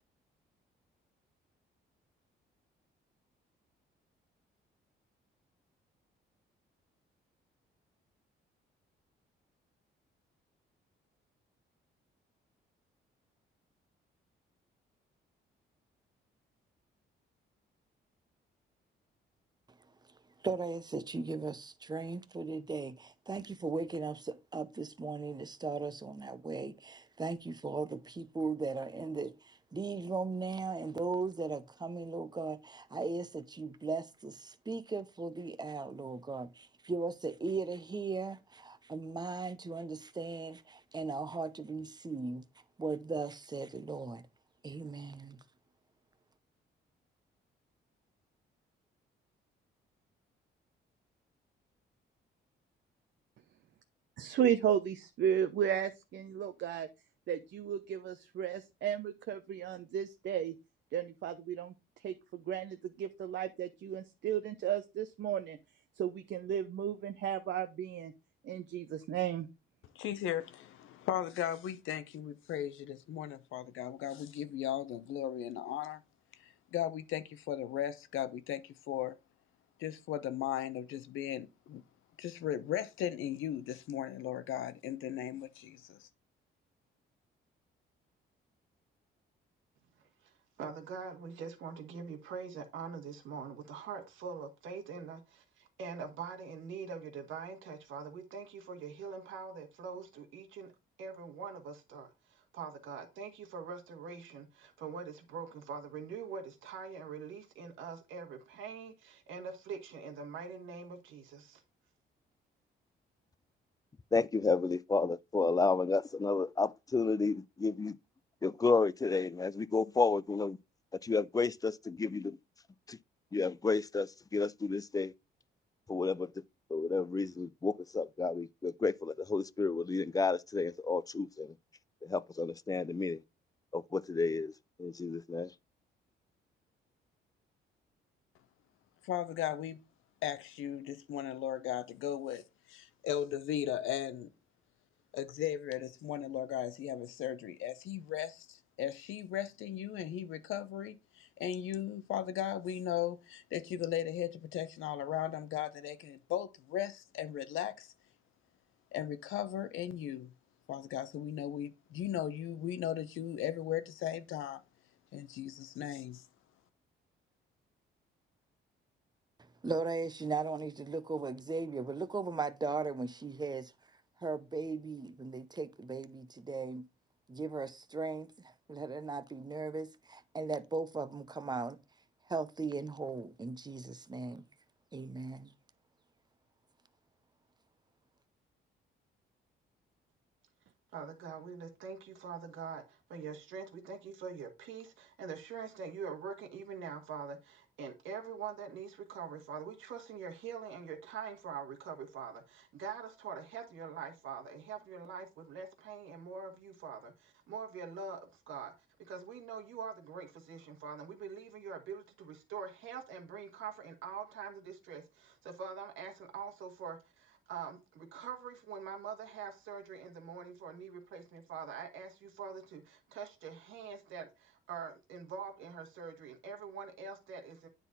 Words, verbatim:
Lord, I ask that you give us strength for the day. Thank you for waking us up this morning to start us on our way. Thank you for all the people that are in the lead room now and those that are coming, Lord God. I ask that you bless the speaker for the hour, Lord God. Give us the ear to hear, a mind to understand, and a heart to receive what thus said the Lord. Amen. Sweet Holy Spirit, we're asking, Lord God, that you will give us rest and recovery on this day. Dearly Father, we don't take for granted the gift of life that you instilled into us this morning so we can live, move, and have our being. In Jesus' name. She's here. Father God, we thank you. We praise you this morning, Father God. God, we give you all the glory and the honor. God, we thank you for the rest. God, we thank you for just for the mind of just being, just resting in you this morning, Lord God, in the name of Jesus. Father God, we just want to give you praise and honor this morning with a heart full of faith in the and a body in need of your divine touch, Father. We thank you for your healing power that flows through each and every one of us, Father God. Thank you for restoration from what is broken, Father. Renew what is tired and release in us every pain and affliction in the mighty name of Jesus. Thank you, Heavenly Father, for allowing us another opportunity to give you your glory today. And as we go forward, we know that you have graced us to give you the, to, you have graced us to get us through this day for whatever the, for whatever reason you woke us up, God. We, we're grateful that the Holy Spirit will lead and guide us today into all truth and to help us understand the meaning of what today is. In Jesus' name. Father God, we ask you this morning, Lord God, to go with Elder Vita and Xavier this morning, Lord God, as he having surgery. As he rests, as she rests in you and he recovery in you, Father God, we know that you can lay the hedge of protection all around them, God, that they can both rest and relax and recover in you, Father God. So we know we, you know you, we know that you everywhere at the same time. In Jesus' name. Lord, I ask you not only to look over Xavier, but look over my daughter when she has her baby, when they take the baby today. Give her strength, let her not be nervous, and let both of them come out healthy and whole. In Jesus' name, amen. Father God, we thank you, Father God, for your strength. We thank you for your peace and the assurance that you are working even now, Father, in everyone that needs recovery, Father. We trust in your healing and your time for our recovery, Father. Guide us toward a healthier life, Father, a healthier life with less pain and more of you, Father, more of your love, God, because we know you are the great physician, Father, and we believe in your ability to restore health and bring comfort in all times of distress. So, Father, I'm asking also for Um, recovery for when my mother has surgery in the morning for a knee replacement, Father. I ask you, Father, to touch the hands that are involved in her surgery and everyone else that is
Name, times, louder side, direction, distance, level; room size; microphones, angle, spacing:
voice 1, 20.4-42.5 42.8-44.2 44.6-45.4 169.6-173.7 174.2-176.8 177.3-181.8 182.3-184.4 184.9-185.5, right 4 dB, 20° right, 0.8 m, -38 dB
voice 2, 54.2-60.6 60.9-68.1 68.4-69.5, right 9 dB, 65° right, 0.7 m, -34 dB
voice 3, 69.9-76.0 76.4-79.2 79.8-81.8 82.2-86.1 139.0-139.8 140.2-142.4 142.7-144.3 145.1-157.9 158.9-160.3 160.7-164.6 165.1-166.2, left 11 dB, 85° left, 0.8 m, -37 dB
voice 4, 90.0-100.7 101.0-111.6 190.9-208.7 209.0-227.7, right 6 dB, 85° right, 1.6 m, -44 dB
voice 5, 114.1-118.0 118.4-120.6 120.9-122.4 122.9-123.0 123.3-125.1 125.9-126.3 126.7-131.5 132.0-133.2 133.7-134.5 134.8-135.5, left 4 dB, 20° left, 0.4 m, -31 dB
9.2 x 4.1 x 4.0 m
cardioid pair, 90°, 20 cm